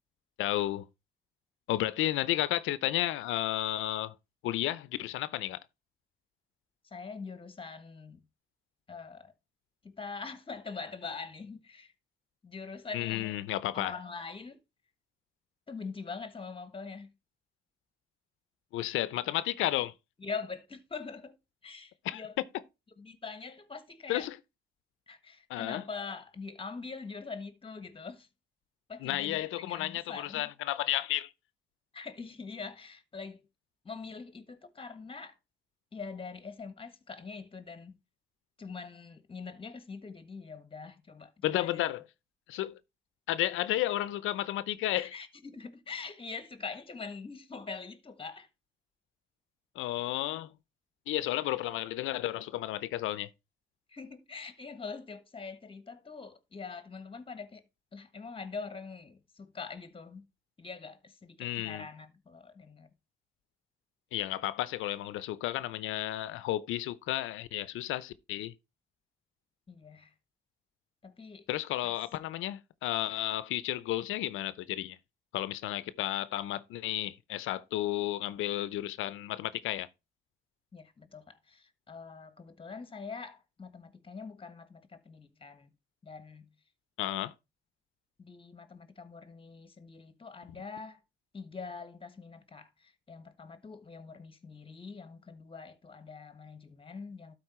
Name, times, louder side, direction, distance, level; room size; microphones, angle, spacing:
voice 1, 0.4-0.9 1.7-4.1 4.4-5.6 12.9-13.9 18.7-19.9 22.0-22.2 24.1-24.4 25.5-25.8 29.0-31.3 41.4-42.0 42.5-42.8 43.3-45.1 49.8-50.5 51.1-53.3 61.4-61.8 64.1-68.5 71.5-75.0 75.3-79.9 87.0-87.3, left 14 dB, 85° left, 0.6 m, -32 dB
voice 2, 6.8-8.2 8.9-9.3 9.8-11.9 12.4-13.4 13.7-14.6 15.7-17.1 20.2-21.4 21.6-22.4 23.0-24.3 25.1-28.3 28.9-30.5 31.9-33.5 33.8-35.4 35.9-38.0 38.6-41.9 45.0-48.5 53.9-57.6 57.9-60.3 60.6-62.9 69.7-70.1 71.0-71.5 71.8-71.9 80.7-85.7 86.0-86.5 88.2-91.0 91.3-97.4, left 4 dB, 25° left, 1.4 m, -43 dB
12.5 x 4.4 x 4.3 m
cardioid pair, 90°, 20 cm